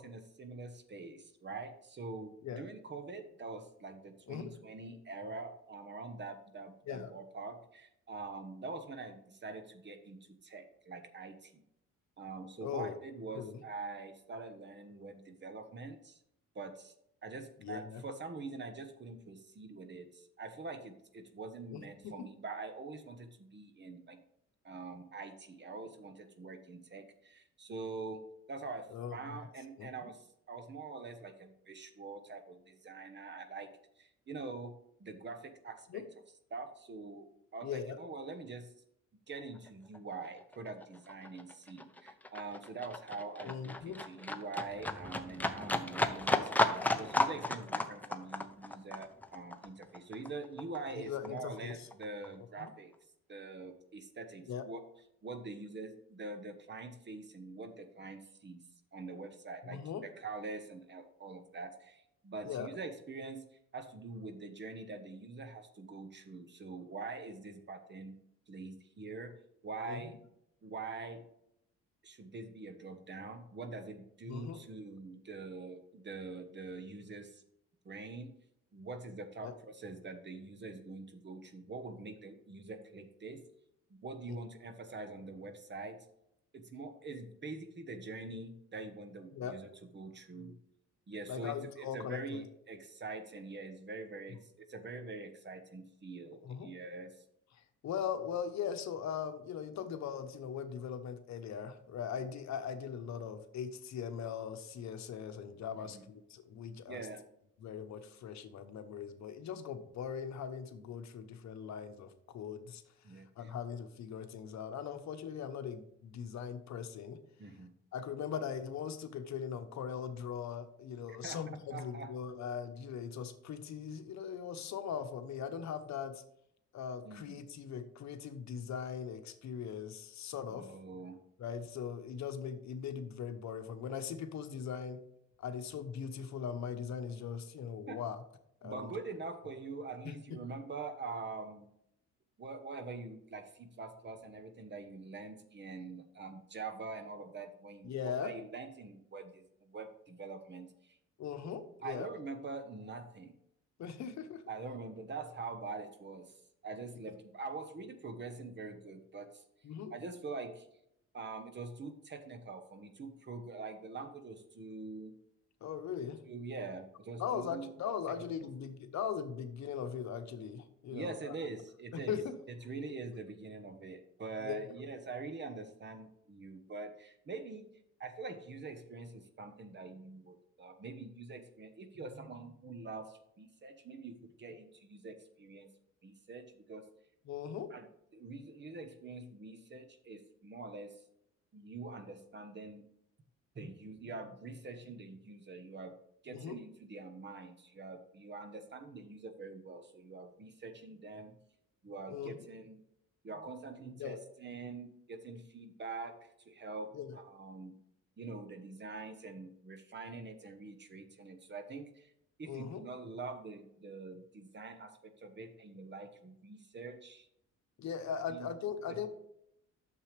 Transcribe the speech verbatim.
in a similar space, right? So yeah. during COVID, that was like the twenty twenty mm-hmm. era, um, around that that, yeah. that ballpark. Um, that was when I decided to get into tech, like I T. Um, so oh. what I did was mm-hmm. I started learning web development, but I just yeah. I, for some reason I just couldn't proceed with it. I feel like it it wasn't meant for me, but I always wanted to be in like um I T. I always wanted to work in tech. So that's how I oh, found nice. and, and I was I was more or less like a visual type of designer. I liked, you know, the graphic aspect of stuff. So I was yeah. like, oh well, let me just get into U I, product design, and see. Um, so that was how I got into U I, um, and now I'm user experience different from user um, interface. So either U I is more interface. or less the graphics, the aesthetics, yeah. what what the user, the the client face, and what the client sees on the website, like mm-hmm. the colors and all of that. But yeah. user experience has to do with the journey that the user has to go through. So why is this button placed here? Why mm-hmm. why should this be a drop down? What does it do mm-hmm. to the the the user's brain? What is the thought process that the user is going to go through? What would make the user click this? What do you want to emphasize on the website? It's more it's basically the journey that you want the yeah. user to go through. Yeah, like so it's, it's, it's a very exciting, yeah, it's very, very, it's a very, very exciting field, mm-hmm. yes. Well, well, yeah, so, um, you know, you talked about, you know, web development earlier, right? I did, I, I did a lot of H T M L, C S S, and JavaScript, which yeah. are still very much fresh in my memories, but it just got boring having to go through different lines of codes yeah. and having to figure things out. And unfortunately, I'm not a design person. Mm-hmm. I can remember that I once took a training on Corel Draw, you know, some time ago, and you know, it was pretty, you know, it was somehow for me. I don't have that uh, creative, uh, creative design experience, sort of, oh. right? So it just made it made it very boring for me. When I see people's design and it's so beautiful, and my design is just, you know, wow. But good enough for you, at least you remember um, whatever you like C plus plus and everything that you learned in um, Java and all of that when you, yeah. that you learned in web, web development. Mm-hmm. I yeah. don't remember nothing. I don't remember. That's how bad it was. I just left. I was really progressing very good, but mm-hmm. I just feel like um, it was too technical for me. Too progress. Like the language was too. Oh really? Too, yeah. It was that was actually that was actually the big. That was the beginning of it, actually. You know? Yes, it is. It is. It really is the beginning of it. But yeah. yes, I really understand you. But maybe I feel like user experience is something that you would love. Maybe user experience. If you're someone who loves research, maybe you could get into user experience research because mm-hmm. I, user experience research is more or less you understanding the use. You are researching the user. You are getting mm-hmm. into their minds. You are you are understanding the user very well. So you are researching them. You are mm-hmm. getting. You are constantly yeah. testing, getting feedback to help. Yeah. Um, you know, the designs and refining it and reiterating it. So I think if mm-hmm. you do not love the, the design aspect of it and you like research. Yeah, I, I think I think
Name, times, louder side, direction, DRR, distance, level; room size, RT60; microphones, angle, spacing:
voice 1, 0.0-11.5 12.2-16.2 16.5-16.9 17.2-24.2 24.6-28.2 28.5-33.7 34.0-34.7 35.0-36.0 36.5-38.7 39.3-52.9 53.3-54.8 55.2-58.6 58.9-63.4 63.7-68.1 68.5-69.3 69.6-70.1 70.6-71.2 72.0-77.4 77.8-78.3 78.7-83.4 83.9-86.0 86.5-90.5 91.1-97.2 105.7-106.0 106.9-107.2 113.0-113.5 117.4-117.7 121.2-121.4 121.7-122.1 127.0-127.4 130.5-131.2 137.9-138.0 138.6-141.7 142.4-151.0 151.8-153.3 154.5-156.3 156.6-159.4 159.9-160.7 161.1-165.1 166.2-167.7 170.9-172.2 172.6-177.7 178.0-185.7 186.0-186.9 187.7-187.9 188.1-191.0 191.5-192.8 193.5-195.9 196.2-201.3 201.8-202.8 203.2-207.7 208.2-212.1 212.4-217.3 218.3-218.5, right 3 dB, 35° right, 8 dB, 1.2 m, -45 dB
voice 2, 12.6-13.0 13.3-13.6 17.6-18.0 21.7-22.1 28.9-29.4 29.8-30.1 35.9-36.0 37.6-38.0 43.4-44.0 46.9-47.0 50.9-51.9 52.6-52.7 54.5-54.6 59.7-60.0 62.4-62.7 69.8-70.1 74.3-74.6 79.4-79.5 89.3-89.5 91.3-92.4 96.4-96.7 97.5-107.1 107.6-112.8 113.4-117.2 117.9-126.2 126.7-130.7 131.4-135.0 135.4-138.2 138.6-138.9 140.0-140.1 147.8-148.3 151.2-152.1 153.8-154.4 159.6-159.9 165.6-166.2 167.2-171.4 171.9-172.4 174.4-174.6 187.3-187.7 196.3-196.6 202.1-202.4 204.0-204.2 206.9-207.1 212.5-212.8 217.8-219.1, left 8 dB, 65° left, 9 dB, 0.9 m, -40 dB
Livestock farm animals working animals, 39.5-39.7 39.9-50.9 51.2-52.3 52.6-52.7, left 1 dB, 5° left, 0.7 m, -34 dB
8.9 x 6.8 x 3.3 m, 0.75 s
cardioid pair, 90°, 30 cm